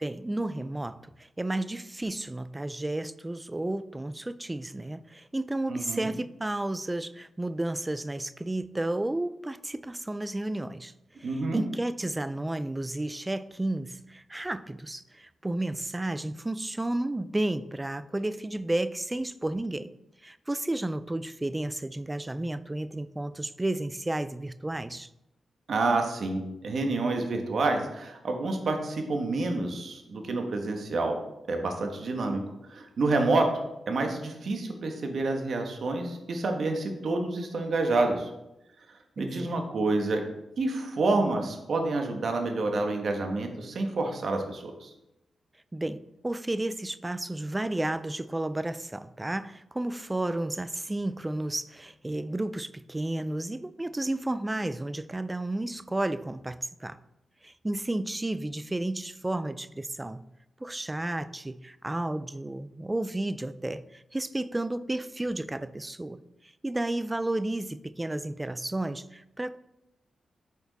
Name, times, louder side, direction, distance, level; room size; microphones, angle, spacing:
voice 1, 0.0-10.9 11.2-19.9 20.2-25.1 39.2-39.6 45.7-57.0 57.4-60.2 60.6-69.6, right 1 dB, 15° right, 0.3 m, -32 dB
voice 2, 5.7-6.1 11.2-11.6 25.7-31.2 31.5-32.4 32.7-33.5 33.9-38.3 39.2-40.2 40.6-44.9, right 3 dB, 60° right, 1.2 m, -28 dB
8.1 x 5.0 x 4.0 m
cardioid pair, 85°, 0 cm